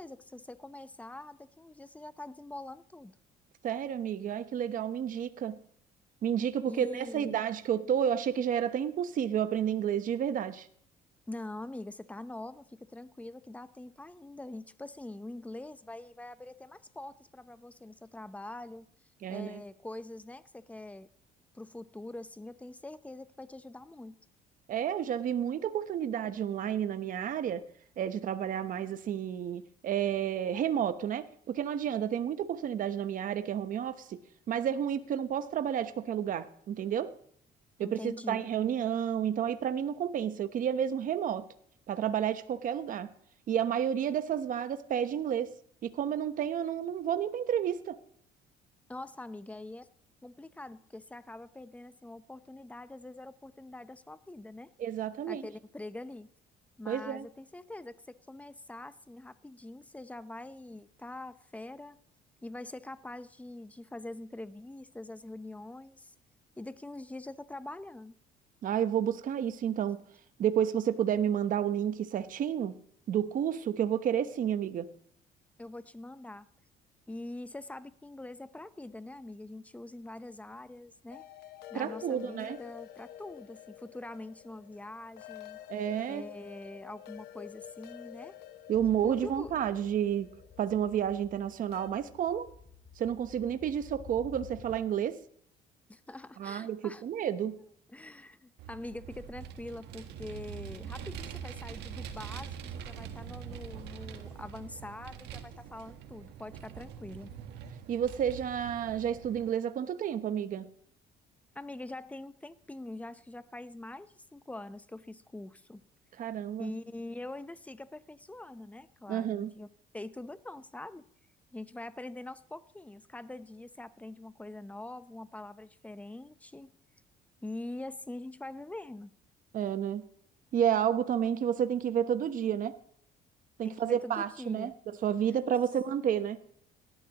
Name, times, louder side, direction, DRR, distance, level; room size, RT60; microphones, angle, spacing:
voice 1, 0.0-3.1 6.6-7.4 11.3-18.9 19.3-21.1 21.5-24.2 37.8-38.4 48.9-49.9 50.2-54.7 55.3-56.3 56.8-62.0 62.4-66.1 66.6-68.1 75.6-76.5 77.1-81.2 81.7-85.6 86.1-88.4 89.0-89.5 95.9-97.0 97.9-107.3 111.5-115.8 116.6-119.7 119.9-121.0 121.5-126.7 127.4-129.1 133.6-134.7, left 2 dB, 10° left, 13 dB, 0.8 m, -44 dB
voice 2, 3.6-5.6 6.2-10.7 19.2-19.6 24.7-27.6 28.0-34.2 34.5-37.1 37.8-41.5 41.9-43.1 43.5-45.5 45.8-48.0 54.8-55.5 56.9-57.3 68.6-70.0 70.4-72.8 73.1-74.9 81.7-82.6 85.7-86.3 88.7-90.3 90.6-92.5 93.0-95.2 96.4-97.6 107.9-110.7 116.2-116.7 119.1-119.5 129.5-130.0 130.5-132.8 133.6-134.7 135.0-136.4, right 9 dB, 55° right, 11 dB, 1.0 m, -31 dB
sound 1, 81.1-91.9, left 12 dB, 75° left, 1.0 m, -49 dB
sound 2, 88.7-95.1, left 5 dB, 30° left, 2.1 m, -53 dB
Vehicle, 98.6-109.5, right 8 dB, 80° right, 1.4 m, -44 dB
17.5 x 12.0 x 3.0 m, 0.63 s
cardioid pair, 110°, 17 cm